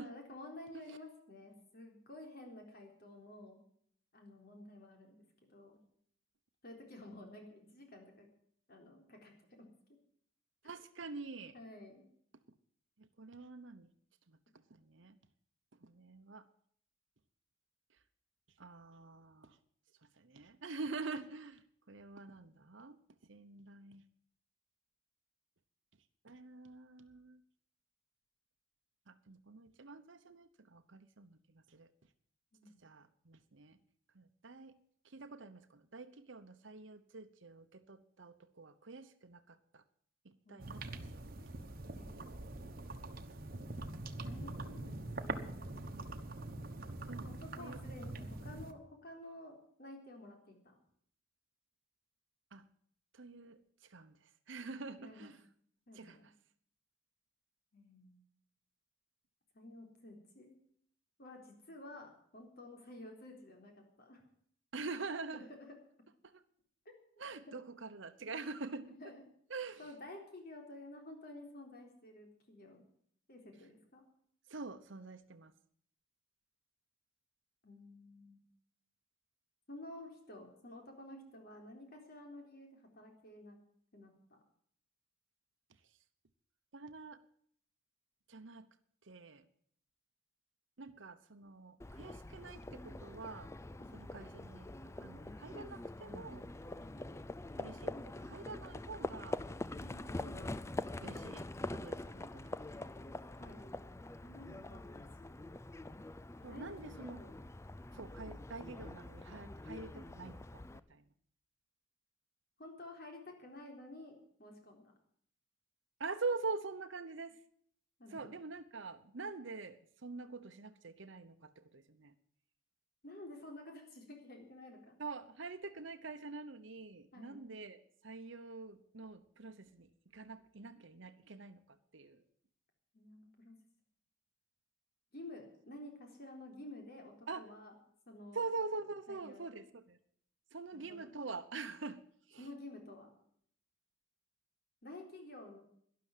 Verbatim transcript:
なんか問題によりますね。すっごい変な回答のあの問題もあるんですけど、そういう時はもうなんかいちじかんとかあのかかっちゃいますけど。確かに。はい。え、これは何？ちょっと待ってくださいね。これは。あー、ちょっと待ってくださいね。これはなんだ？信頼。ああ、でもこの一番最初のやつが分かりそうな気がする。ちょっとじゃあ、いますね。大聞いたことあります。この大企業の採用通知を受け取った男は悔しくなかった。一体何でしょう？他の他の内定をもらっていた。あ、という違うんです。違います。えー、採用通知は実は本当の採用通知ではなかった。どこからだ？違います。その大企業というのは本当に存在している企業っていう設定ですか？そう、存在してます。うん、その人、その男の人は何かしらの理由で働けなくなった。だらじゃなくて、なんかその悔しくないってことはその会社に入らなくても嬉しい。入らない方が嬉しいことですか？なんでそのそう大企業なのに入りたくないみたいな。本当は入りたくないのに申し込んだ。あ、そうそう、そんな感じです。そう、でもなんか、なんでそんなことしなくちゃいけないのかってことですよね。なんでそんなことしなきゃいけないのか。そう、入りたくない会社なのに、はい、なんで採用のプロセスに行かな、いなきゃいないけないのかっていう。プロセス。義務、何かしらの義務で男はその。そうそうそうそうそう、そうです、そうです。その義務とは。その義務とは。大企業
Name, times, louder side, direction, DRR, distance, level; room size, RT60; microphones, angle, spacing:
voice 1, 0.0-3.6 4.1-5.2 5.5-5.8 6.6-8.3 8.7-9.7 11.5-12.1 32.5-32.7 40.4-40.7 41.9-42.2 44.2-45.9 47.3-50.8 55.0-55.3 55.9-56.3 57.7-58.2 59.5-60.6 61.2-63.7 64.0-64.2 65.3-65.8 67.5-67.6 68.2-68.3 68.8-69.2 69.8-72.8 73.3-74.0 77.6-78.4 79.7-83.6 83.9-84.4 93.8-94.0 96.8-97.0 99.8-100.8 103.4-103.6 104.2-105.4 106.5-107.3 112.6-114.9 118.0-118.3 123.0-125.0 127.1-127.4 132.9-133.5 135.1-137.7 138.1-138.4 139.1-139.6 140.7-141.1 142.4-143.1 144.8-145.6, left 1 dB, 50° left, 3 dB, 3.8 m, -52 dB
voice 2, 10.6-11.5 13.0-13.9 14.3-14.4 14.7-15.2 15.8-16.4 18.6-19.6 20.2-23.0 23.3-24.0 26.2-27.4 29.1-31.9 32.8-33.8 34.1-34.8 35.0-39.8 40.2-41.2 47.1-47.3 47.6-47.8 52.5-52.7 53.1-54.2 54.5-55.4 55.9-56.3 64.7-65.5 66.2-66.4 67.2-69.0 69.5-69.8 74.5-75.5 86.7-87.2 88.3-88.7 89.1-89.5 90.8-93.5 93.9-94.7 95.0-96.5 97.6-99.4 101.0-102.9 106.4-107.2 107.9-111.0 116.0-117.4 118.1-122.1 125.0-132.2 137.3-137.4 138.3-140.0 140.5-142.0 142.3-142.4, right 3 dB, 65° right, 8 dB, 0.9 m, -45 dB
sound 1, 40.6-48.7, right 2 dB, 50° right, 1.2 m, -44 dB
Livestock farm animals working animals, 91.8-110.8, left 2 dB, 15° left, 0.5 m, -45 dB
12.5 x 11.5 x 7.4 m, 0.63 s
head